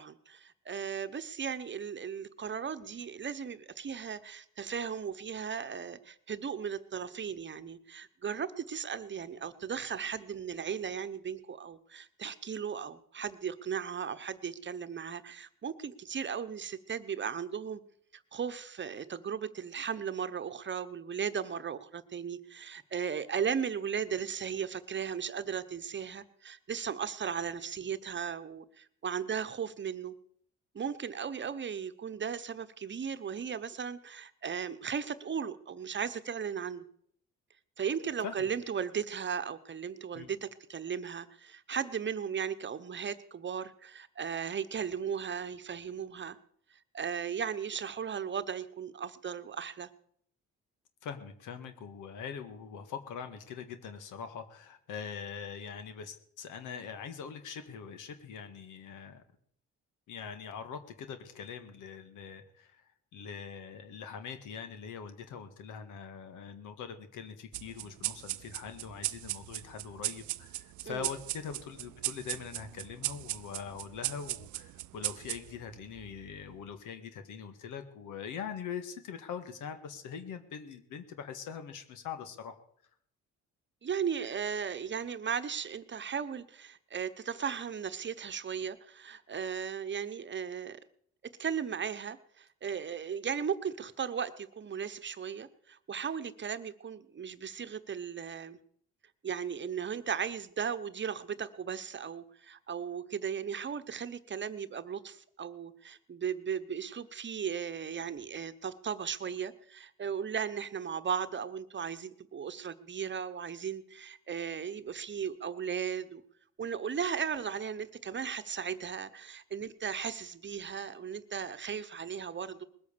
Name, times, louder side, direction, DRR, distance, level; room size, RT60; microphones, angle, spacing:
voice 1, 0.0-17.8 18.1-30.1 30.7-36.8 37.8-46.4 46.9-49.9 70.8-71.1 83.8-90.8 91.4-98.6 99.2-116.2 116.6-122.6, right 7 dB, 40° right, 11 dB, 1.0 m, -36 dB
voice 2, 51.0-59.2 60.1-82.5, left 7 dB, 85° left, 9 dB, 1.8 m, -43 dB
sound 1, 67.5-76.4, right 16 dB, 70° right, 0.5 m, -38 dB
20.5 x 8.5 x 6.8 m, 0.66 s
cardioid pair, 90°, 30 cm